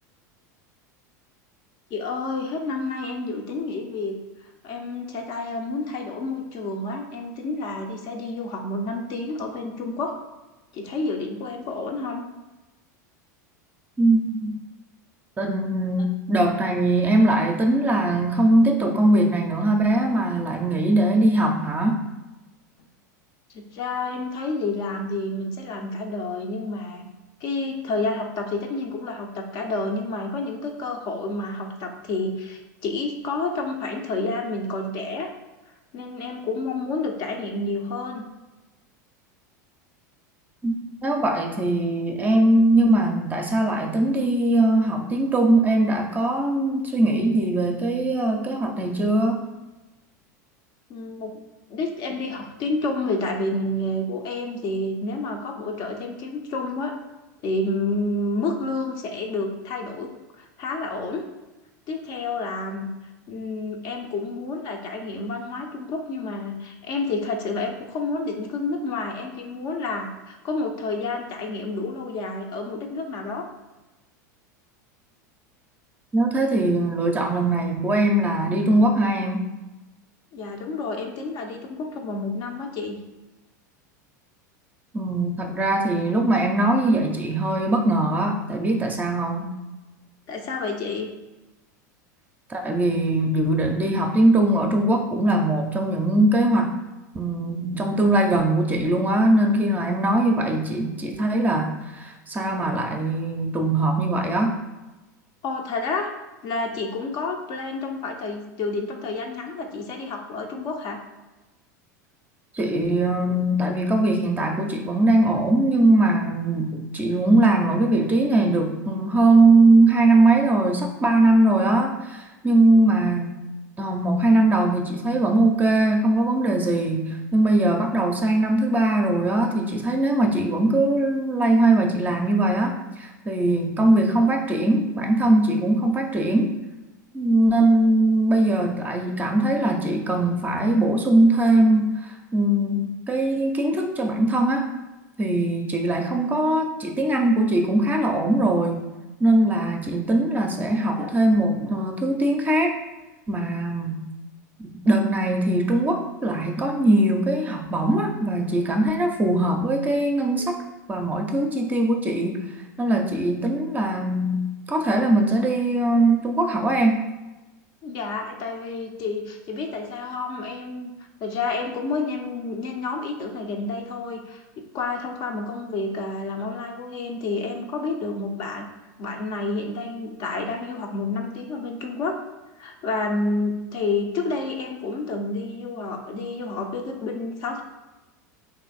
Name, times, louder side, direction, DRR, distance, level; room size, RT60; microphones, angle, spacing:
voice 1, 1.9-4.2 4.6-10.1 10.7-12.2 23.5-27.0 27.4-35.3 35.9-38.2 50.9-51.3 51.7-56.9 57.4-60.1 60.3-61.2 61.9-62.9 63.3-73.4 80.3-83.0 90.3-91.1 105.4-106.1 106.4-111.0 167.8-170.9 171.2-174.4 174.7-178.7 179.0-182.2 182.6-187.6, left 3 dB, 50° left, 3 dB, 0.6 m, -29 dB
voice 2, 14.0-14.6 15.4-22.0 40.6-40.7 41.0-49.4 76.1-79.5 84.9-89.5 92.5-96.7 97.1-104.6 112.5-123.4 123.8-136.5 137.1-144.7 145.2-148.9 149.2-152.7 153.3-154.0 154.6-160.6 160.9-162.4 162.8-167.0, right 1 dB, 15° right, 3 dB, 0.5 m, -21 dB
3.1 x 2.6 x 4.1 m, 1.1 s
hypercardioid pair, 90°, 10 cm